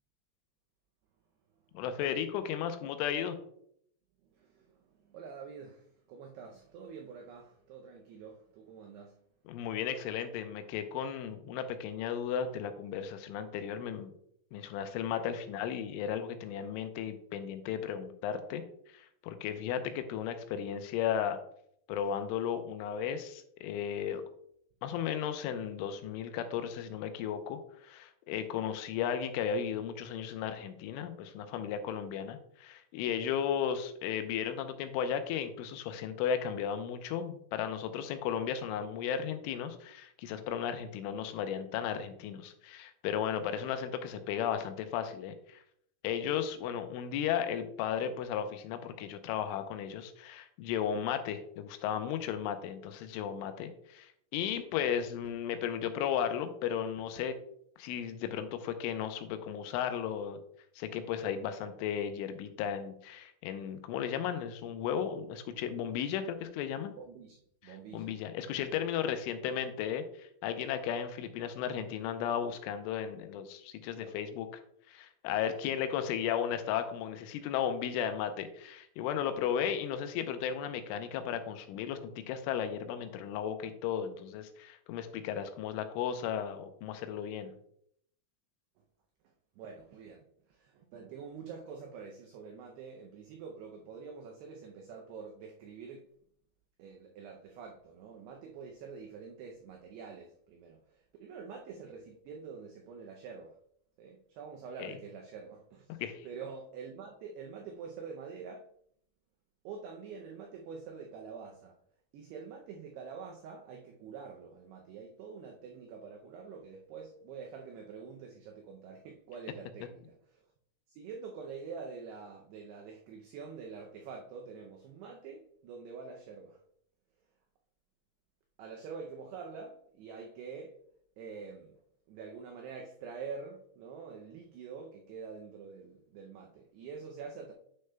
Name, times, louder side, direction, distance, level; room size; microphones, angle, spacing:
voice 1, 1.7-3.4 9.5-14.1 14.5-18.6 18.9-21.4 21.9-24.2 24.8-45.6 46.0-57.3 57.8-60.4 60.8-66.9 67.6-74.5 74.9-87.5 104.8-104.9 106.0-106.3, left 8 dB, 85° left, 3.1 m, -35 dB
voice 2, 4.2-9.2 24.1-24.2 67.0-68.1 73.9-74.2 75.3-75.4 89.6-96.1 96.8-103.6 104.0-106.0 106.2-108.7 109.6-111.8 112.1-120.5 120.9-126.6 128.6-130.8 131.2-131.8 132.1-137.5, right 5 dB, 85° right, 2.3 m, -46 dB
9.9 x 6.4 x 2.2 m
omnidirectional pair, 5.5 m